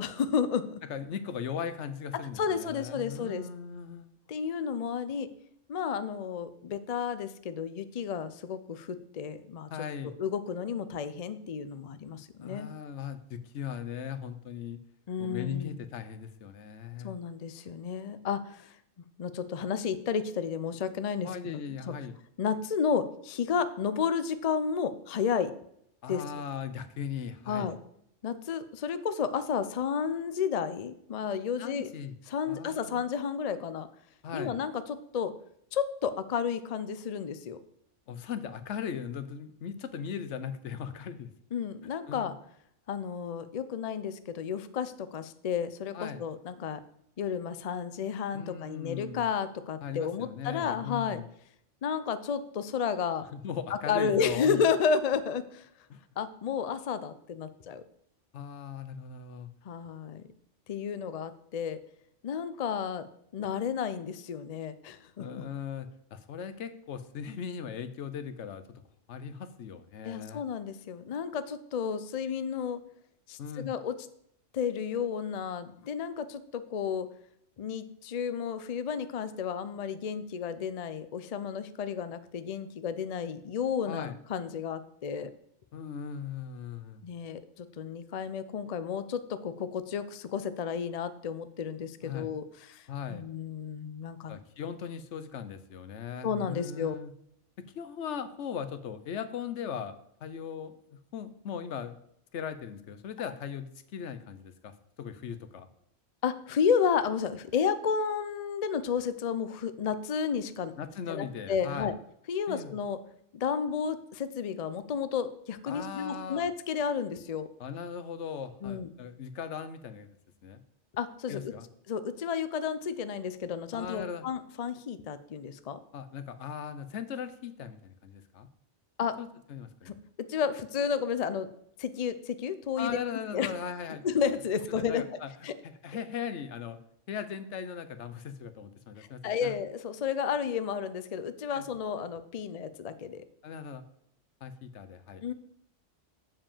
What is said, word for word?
なんか日光が弱い感じがするあ、んですね。そうですそうですそうですそうです。っていうのもあり、まあ、あの、ベタですけど、雪がすごく降って、まあ、ちょっとはい。動くのにも大変っていうのもありますよね。ああ、ま、雪はね、ほんとにうもう目に見えてーん。大変ですよね。そうなんですよね。あ、ま、ちょっと話行ったり来たりで申し訳ないんであ、すけど、いえいえいえ、そう、はい。夏の日が昇る時間も早いです。ああ、逆に、はい。はい。夏、それこそ朝さんじ台、まあ、よじ、さんじ、さん朝さんじあはんぐらいかな、あ、はにはなんい。かちょっとちょっと明るい感じするんですよ。お、さんって明るい、どどみちょっと見えるじゃなくて明るいです。うん、なんうん。か、あの、良くないんですけど、夜更かしとかして、それこはい。そなんか夜、ま、さんじはんうーとかに寝るん、かとかってありますよ思ったね。ら、はい、うん。なんかちょっと空がもう明るい。明るいぞ。あ、もう朝だってなっちゃう。ああ、なるほどなるほど。はい。っていうのがあって、なんか慣れないんですよね。うーん、あ、それ結構睡眠にも影響出るから、ちょっと困りますよいや、そうね。なんですよ。なんかちょっと睡眠の質がうん。落ちてるような、で、なんかちょっとこう、日中も冬場に関してはあんまり元気が出ない、お日様の光がなくて元気が出ないようなはい。感じがあって、うんうんうんうんうん。ね、ちょっとにかいめ、今回もうちょっとこう心地よく過ごせたらいいなって思ってるんですけはい。ど、うーはい。ん、なんか、か気温と日照時間ですよね。そうなんですよ。うーん。で、気温は方はちょっとエアコンでは対応ほんもう今つけられてるんですけど、それでは対応しきれない感じですか？特に冬とか。あ、冬は、あ、ごめんなさい、エアコンでの調節はもう、ふ夏にしかし夏てのみで、なくて、はい。はい。冬はそ冬の暖房設備がもともと逆にそれが備えあ付けであるんですよ。あ、あ、なるほど、はい。うん。だ床暖みたいなやつですね。あ、そうです。う違いますか？ちそう、うちは床暖ついてないんですけど、あの、ちゃんああ、なとフるほど。ァンファンヒーターっていうんですか？あ、なんか、ああ、なセントラルヒーターみたいな感じですか？ちょっあ、と違いますかね？うちは普通のごめんなさい、あの、石油石油？灯油ああ、でなるほどなるほど、はいはいはい。そんなやつです。ごめんなさい。なんか、あ、へへ部屋にあの、部屋全体のなんか暖房設備かと思ってしまった。すいませあ、ん。いやいや、そう、それがある家もあるんですけど、うちはい。はその、あの、ピーのやつだけで。あ、なるほど。ファンヒーターで、はい。うん。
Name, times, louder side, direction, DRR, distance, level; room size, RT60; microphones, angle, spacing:
voice 1, 0.0-0.8 2.4-3.5 4.3-5.3 5.7-9.7 10.2-12.7 15.1-15.7 17.0-18.7 19.2-21.6 21.9-22.0 22.4-25.5 26.1-26.2 27.5-27.8 28.2-31.9 32.3-33.9 34.3-35.3 35.7-37.6 41.5-42.3 42.9-46.8 47.2-51.2 51.8-53.2 53.7-55.7 56.2-57.8 59.7-60.2 60.7-61.8 62.2-63.1 63.3-65.4 70.0-72.8 73.3-74.0 74.5-77.1 77.6-85.3 87.0-94.4 96.2-96.9 106.2-110.7 111.1-111.9 112.3-113.0 113.3-117.5 118.6-118.9 120.9-121.5 121.9-125.8 129.0-129.2 129.8-131.5 131.8-133.0 133.3-133.5 134.0-135.0 135.4-135.5 139.0-143.2 145.2-145.3, left 7 dB, 50° left, 12 dB, 0.4 m, -32 dB
voice 2, 0.9-4.1 9.7-10.1 12.4-14.8 15.2-17.1 21.2-22.2 26.0-27.8 31.6-32.1 32.5-33.0 34.2-34.6 38.1-41.3 42.1-42.3 45.9-46.2 48.3-49.3 49.8-51.3 53.3-54.6 55.9-56.0 58.3-59.5 65.2-68.8 69.1-70.4 73.4-73.7 83.9-84.2 85.7-87.0 92.0-92.3 92.9-93.2 94.3-97.1 97.7-99.9 100.2-102.0 102.3-105.7 110.8-111.9 112.5-112.7 115.7-116.4 117.6-120.1 120.4-120.6 121.3-121.6 123.7-124.3 125.9-128.5 129.2-129.9 132.8-134.0 134.8-135.3 135.6-136.8 137.1-139.6 141.5-141.7 143.4-143.8 144.4-145.2, left 7 dB, 75° left, 12 dB, 1.0 m, -38 dB
7.5 x 4.8 x 7.2 m, 0.72 s
omnidirectional pair, 1.2 m